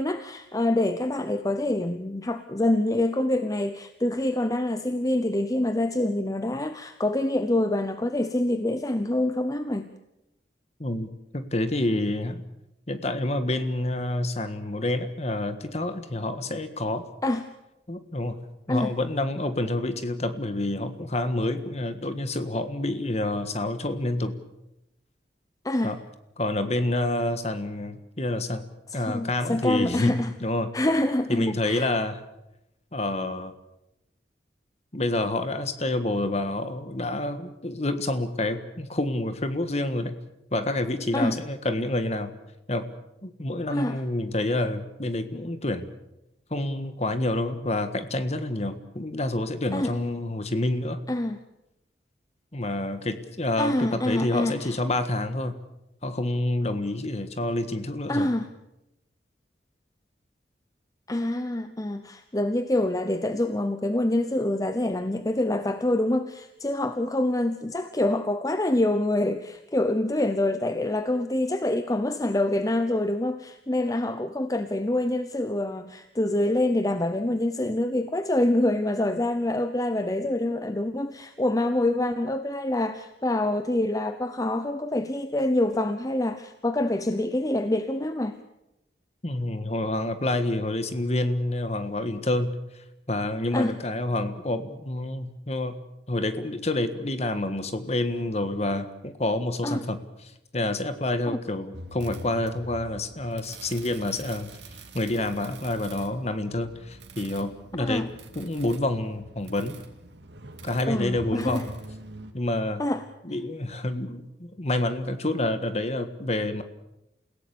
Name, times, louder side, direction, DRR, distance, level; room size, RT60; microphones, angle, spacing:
voice 1, 0.0-9.9 17.2-17.4 18.7-18.9 25.6-25.9 28.9-30.3 30.7-31.9 41.1-41.4 43.7-44.0 49.7-49.9 51.1-51.4 53.6-54.8 58.1-58.5 61.1-88.4 93.5-93.8 99.6-99.8 101.3-101.4 107.8-108.1 110.9-111.7 112.8-113.1, left 1 dB, 20° left, 9 dB, 0.8 m, -26 dB
voice 2, 10.8-12.4 12.9-17.1 17.9-18.4 18.7-24.4 25.8-26.0 26.4-28.7 28.9-30.7 31.3-32.2 32.9-33.5 34.9-40.1 40.5-42.3 42.7-42.9 43.2-45.9 46.5-51.0 52.5-55.6 56.0-58.3 89.2-92.6 93.1-100.0 100.5-104.5 104.9-108.1 108.3-109.8 110.6-111.7 112.3-112.8 113.2-116.6, left 1 dB, 35° left, 10 dB, 1.6 m, -28 dB
sound 1, 101.7-112.3, right 2 dB, 80° right, 2.3 m, -44 dB
28.0 x 17.0 x 7.1 m, 0.89 s
head